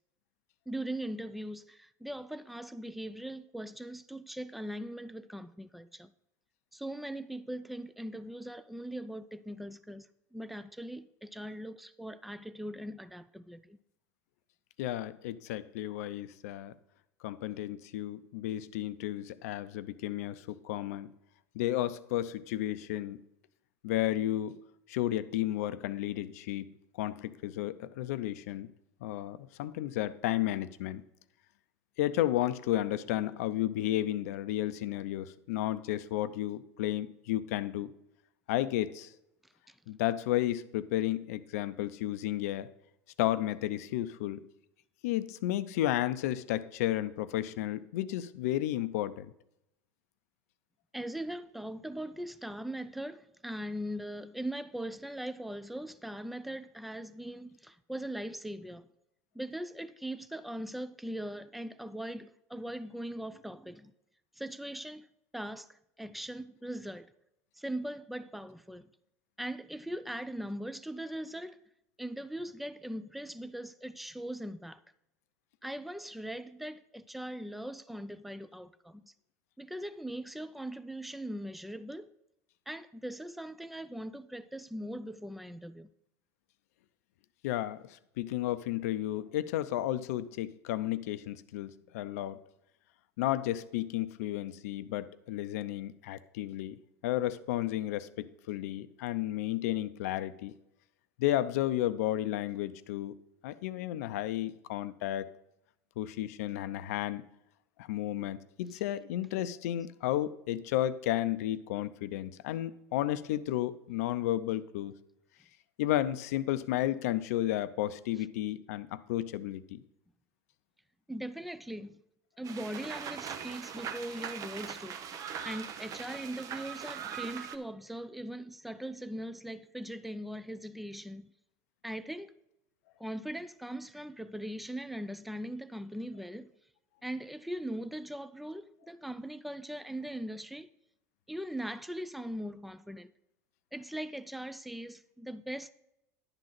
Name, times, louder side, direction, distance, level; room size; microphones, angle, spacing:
voice 1, 0.7-6.1 6.7-13.8 39.7-39.8 50.9-58.9 59.3-63.9 64.4-65.1 65.3-65.7 66.0-67.1 67.6-68.9 69.4-71.6 72.0-74.8 75.6-79.1 79.6-82.1 82.7-85.9 121.1-122.0 122.4-125.2 125.4-131.3 131.8-132.3 133.0-136.5 137.0-140.7 141.3-143.1 143.7-145.7, right 1 dB, ahead, 0.5 m, -40 dB
voice 2, 14.8-16.7 17.2-21.1 21.5-23.2 23.8-24.6 24.9-26.7 27.0-28.7 29.0-31.0 32.0-37.9 38.5-39.1 39.9-42.7 43.2-44.4 45.0-49.3 87.4-92.4 93.2-100.5 101.2-103.1 103.4-105.3 106.0-107.2 107.8-114.9 115.8-119.8, left 13 dB, 75° left, 0.5 m, -32 dB
sound 1, 122.4-127.6, right 8 dB, 45° right, 0.8 m, -41 dB
10.5 x 3.9 x 7.4 m
hypercardioid pair, 90°, 8 cm